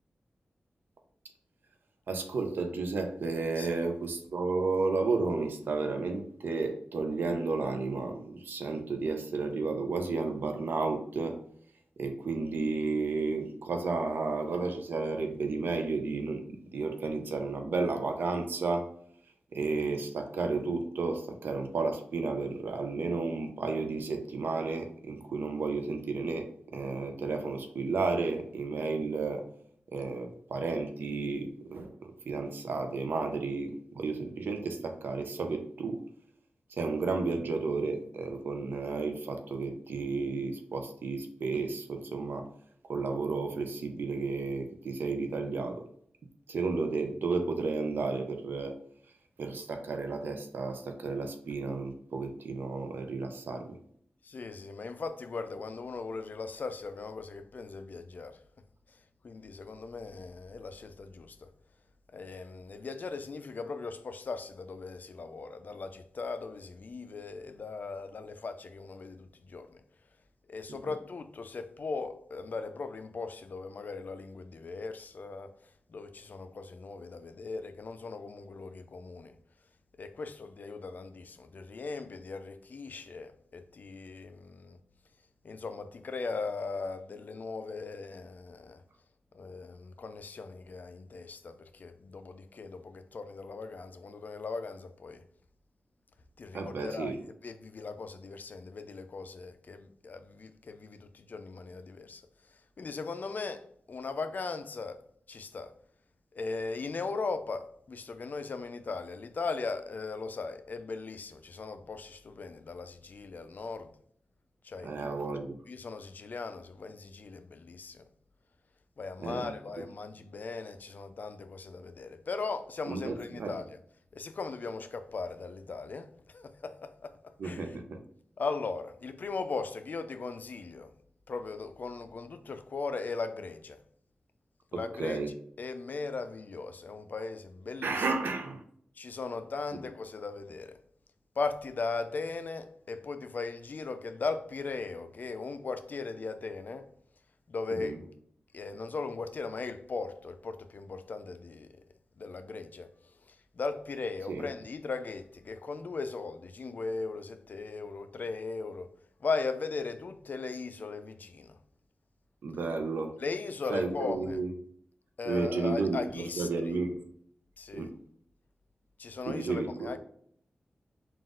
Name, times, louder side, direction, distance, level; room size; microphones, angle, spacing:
voice 1, 2.1-11.4 12.0-16.4 16.7-18.9 19.5-29.4 29.9-31.9 32.3-36.0 36.8-42.5 42.9-45.8 46.5-48.7 49.4-53.7 96.5-97.2 114.8-115.6 119.2-119.5 122.9-123.6 127.4-128.0 134.7-135.3 137.8-138.6 147.7-148.0 154.3-154.4 162.4-163.2 163.7-164.5 165.3-167.1 167.7-167.9 169.3-170.0, right 3 dB, 85° right, 0.6 m, -32 dB
voice 2, 54.2-58.4 59.2-61.5 62.1-69.8 70.5-75.5 75.9-79.3 80.0-84.8 85.4-88.8 89.3-95.2 96.4-97.2 97.4-102.2 102.8-105.0 105.3-105.7 106.3-113.9 114.6-115.1 115.7-118.0 119.0-123.7 124.1-127.1 127.4-127.8 128.4-130.9 131.3-133.8 134.7-138.0 139.0-140.8 141.4-146.9 147.5-148.1 148.5-151.8 152.2-152.9 153.3-158.9 159.2-161.6 163.2-164.4 165.2-166.5 167.6-167.9 169.0-170.0, left 4 dB, 60° left, 0.4 m, -38 dB
3.9 x 2.4 x 3.7 m
wide cardioid pair, 75°, 3 cm